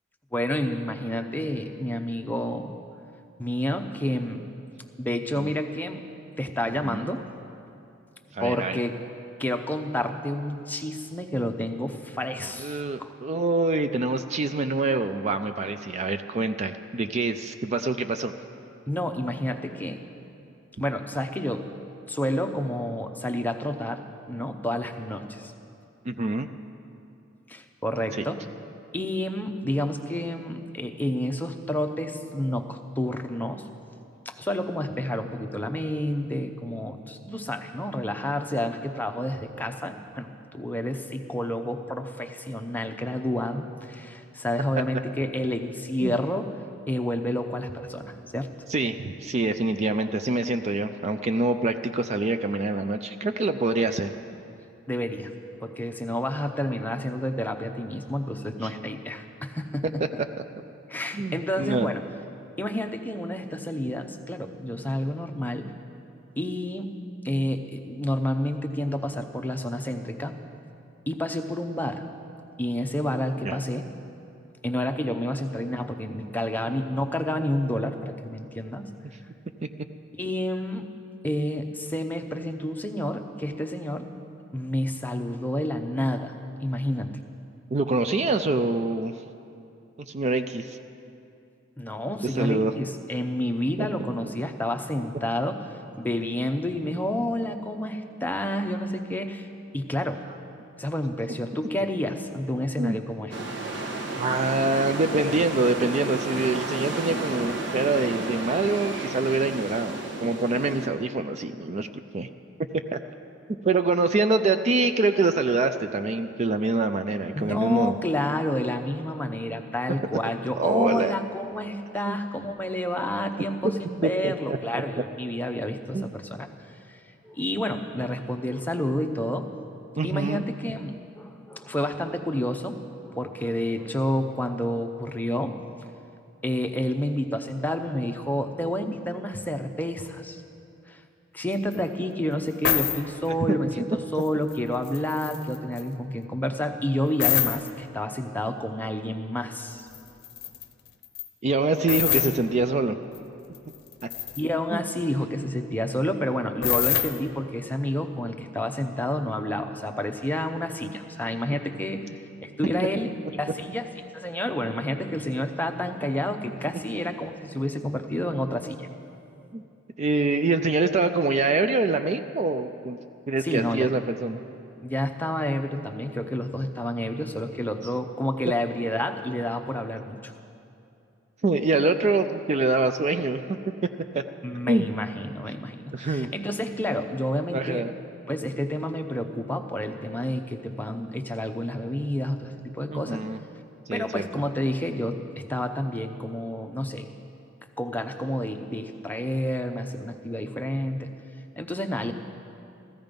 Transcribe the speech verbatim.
Bueno, imagínate, mi amigo mío, que mm, de hecho, mira que te estaba llamando A ver, a ver. porque quiero contarte un chisme que lo tengo Uh, fresco. uy, tenemos chisme nuevo. Va, me parece. A ver, cuenta. ¿De qué es? ¿Qué pasó? ¿Qué pasó? No, imagínate que, bueno, sabes que yo suelo como salir a trotar, ¿no? Todas las noches, Ujú. Sí. ¿correcto? Y mm, digamos que mm, e- en esos trotes nocturnos suelo como despejar un poquito la mente, como tú tú sabes, ¿no? Relajarse, además que trabajo desde casa. Bueno, tú eres psicólogo profesional graduado, sabes obviamente que el encierro eh, vuelve loco a las personas, ¿cierto? Sí, sí, definitivamente. Así me siento yo. Aunque no practico salir a caminar en la noche. Creo que lo podría hacer. Debería, porque si no vas a terminar haciéndote terapia a ti mismo, entonces no es la idea. Entonces, No. bueno, imagínate que en una de estas salidas, claro, yo salgo normal y eh, normalmente tiendo a pasar por la zona céntrica y pasé por un bar. Y en ese bar al que Ya. pasé, y no era que yo me iba a sentar ni nada porque ni cargaba ni, no cargaba ni un dólar, para que me entiendas. Y mm, eh, se me presentó un señor, que este señor me saludó de la nada, imagínate. ¿Lo conocías o un señor X No, te señor saludó? X, en mi vida lo conocía, estaba sentado bebiendo y me dijo, hola, ¿cómo estás? Yo no sé qué. Y claro, esa fue mi impresión. ¿Tú qué harías ante un escenario como este? Ah, dependiendo, dependiendo. Si el señor tenía como cara de, de malo, quizá lo hubiera ignorado. Como ponerme mis audífonos y no escuché. Pero conociéndote a ti, creo que lo saludaste también de la misma manera, con el No, mismo claro, de la misma manera, tal cual. Yo, hola. hola, ¿cómo estás? ¿Cómo me le va? Tiempo sin verlo. Claro, yo en mi vida había visto a esa persona. Y bueno, le respondí el saludo y todo. Ujú. Imagínate que fue bastante curioso porque de hecho cuando ocurrió, eh, él me invitó a sentarme y me dijo, te voy a invitar unas cervezas. Siéntate aquí que yo no sé qué, yo estoy solo, me siento solo, quiero hablar, quiero tener alguien con quien conversar. Y yo vi además que estaba sentado con alguien más. Y aún así dijo que se sentía solo. Y aún así dijo que se sentía solo, pero bueno, yo lo entendí porque ese amigo con el que estaba sentado no hablaba, o sea, parecía una silla. O sea, imagínate que estuviera él en la silla, sí, ese señor, bueno, imagínate que el señor estaba tan callado que casi era como si se hubiese convertido en otra silla. Eh, ¿y el señor estaba como ya ebrio en la mail o crees que Sí, no, así es ya, la persona? ya estaba ebrio también, creo que los dos estaban ebrios, solo que el otro, como que la ebriedad le daba por hablar mucho. Y al otro que le daba sueño. Me imagino, me imagino. Entonces, claro, yo Ajá. obviamente, pues este tema me preocupa por el tema de que te puedan echar algo en las bebidas o todo ese tipo de cosas. Ujú. Sí, Pero es pues cierto. como te dije, yo estaba también como, no sé, con ganas como de, de distraerme, hacer una actividad diferente. Entonces, nada,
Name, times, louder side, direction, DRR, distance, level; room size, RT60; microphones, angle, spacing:
voice 1, 0.3-2.7 3.4-4.5 5.0-6.0 6.4-7.2 8.4-8.9 9.4-13.1 18.9-20.0 20.8-21.7 22.1-25.5 27.5-28.4 28.9-33.7 34.3-46.5 46.9-48.5 54.9-55.3 55.6-60.0 60.9-62.0 62.6-65.7 66.4-67.0 67.2-70.4 71.1-72.0 72.6-73.9 74.6-78.9 80.2-80.9 81.2-84.1 84.5-86.3 86.6-87.2 91.8-95.6 96.0-99.5 99.7-100.2 100.8-103.3 117.3-126.5 126.9-127.0 127.2-129.6 130.0-132.8 133.0-135.6 136.4-140.4 140.9-141.0 141.3-149.9 154.4-162.1 162.4-163.9 164.1-168.9 173.4-173.9 174.8-180.3 184.4-187.9 188.3-193.2 193.9-197.1 197.8-201.1 201.6-202.1, left 1 dB, 10° left, 5 dB, 0.7 m, -29 dB
voice 2, 8.3-8.8 12.6-18.3 26.1-26.5 28.1-28.2 46.0-46.2 48.7-54.1 58.6-58.7 61.1-61.9 73.4-73.6 87.7-89.1 90.1-90.8 92.2-92.7 93.8-93.9 102.8-103.0 104.2-111.9 112.1-112.3 112.9-113.0 113.6-118.0 120.5-121.1 122.0-122.2 124.0-124.6 125.9-126.1 130.0-130.4 141.7-141.8 151.4-153.0 154.0-154.1 154.7-154.8 169.5-169.6 170.0-173.0 173.3-174.4 181.4-183.6 184.1-184.2 184.7-184.9 185.9-186.3 187.5-187.9 192.9-193.4 193.9-194.3, right 3 dB, 35° right, 9 dB, 0.4 m, -25 dB
Manhattan Beach - Under the Pier, 103.3-110.9, right 2 dB, 65° right, 1.5 m, -32 dB
sound 1, 141.7-141.8 142.6-143.0 144.2-144.5 144.8-145.8 147.2-147.7 149.9-150.0 150.2-150.6 151.0-151.3 151.9-152.4 153.1-153.2 153.5-154.4 156.6-157.2, left 11 dB, 55° left, 0.7 m, -24 dB
16.0 x 14.5 x 5.2 m, 2.6 s
head